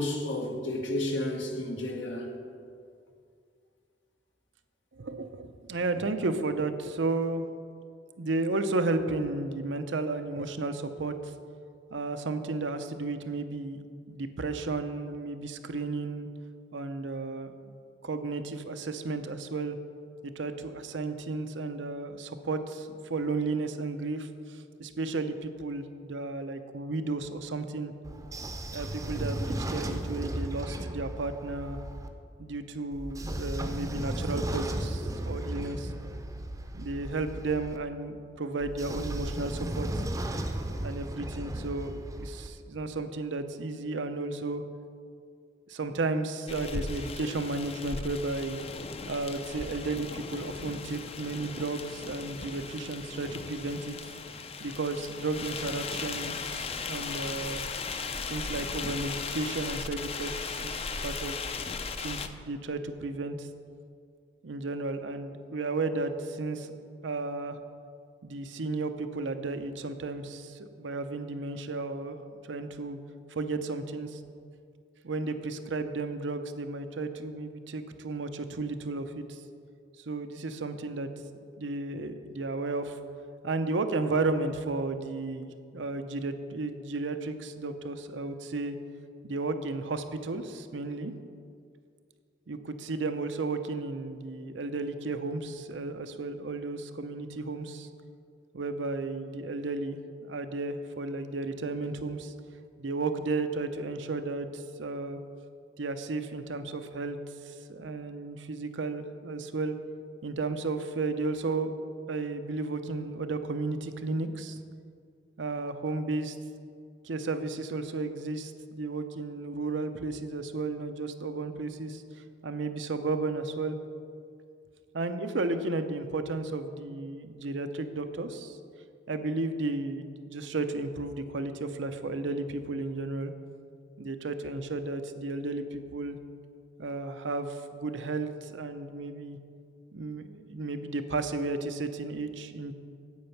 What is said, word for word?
of electricians in general? Yeah, thank you for that. So they also help in the mental and emotional support, uh, something that has to do with maybe depression, maybe screening, and uh, cognitive assessment as well. They try to assign things and uh, support for loneliness and grief, especially people that are like widows or something, uh, people that have reached an age where they lost their partner due to uh, maybe natural causes or illness. They help them and provide their own emotional support and everything. So it's, it's not something that's easy, and also sometimes uh, there's medication management whereby uh, let's say elderly people often take many drugs, and the electricians try to prevent it because drug interactions and uh, things like over medication and side effects is part of things they try to prevent in general. And we are aware that since uh, the senior people at that age, sometimes by having dementia or trying to forget some things, when they prescribe them drugs, they might try to maybe take too much or too little of it. So this is something that they, they are aware of. And the work environment for the uh, geriat- geriatrics doctors, I would say they work in hospitals mainly. You could see them also working in the elderly care homes uh, as well, all those community homes whereby the elderly are there for like their retirement homes. They work there, try to ensure that uh, they are safe in terms of health and physical as well. In terms of, uh, they also, I believe, work in other community clinics, uh, home-based care services also exist. They work in rural places as well, not just urban places, and maybe suburban as well. And if you're looking at the importance of the geriatric doctors, I believe they just try to improve the quality of life for elderly people in general. They try to ensure that the elderly people uh, have good health, and maybe m- maybe they pass away at a certain age in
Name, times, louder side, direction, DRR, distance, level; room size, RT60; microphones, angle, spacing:
voice 1, 0.0-2.3, left 1 dB, 90° left, 2 dB, 1.4 m, -31 dB
voice 2, 4.9-7.4 8.2-11.3 11.9-13.8 14.1-16.3 16.7-17.7 18.0-19.8 20.2-27.9 28.7-31.8 32.4-35.9 36.7-40.0 40.8-44.6 45.7-48.6 49.1-53.9 54.6-57.6 58.3-61.5 62.0-63.5 64.4-66.8 67.0-67.6 68.2-72.2 72.4-73.0 73.3-74.2 75.0-79.4 80.0-81.1 81.6-83.0 83.4-88.8 89.2-91.1 92.5-97.9 98.5-102.3 102.8-105.2 105.8-107.2 107.4-109.8 110.2-111.8 112.1-114.6 115.4-116.4 117.0-122.0 122.4-123.8 124.9-128.6 129.1-133.3 134.0-136.2 136.8-139.4 139.9-142.7, right 3 dB, 90° right, 9 dB, 0.7 m, -33 dB
Train / Sliding door, 28.0-32.1 32.9-37.8 38.6-42.5, right 1 dB, 20° right, 0.6 m, -35 dB
sound 1, 46.5-62.3, left 4 dB, 35° left, 0.5 m, -37 dB
8.5 x 7.9 x 5.8 m, 2.3 s
head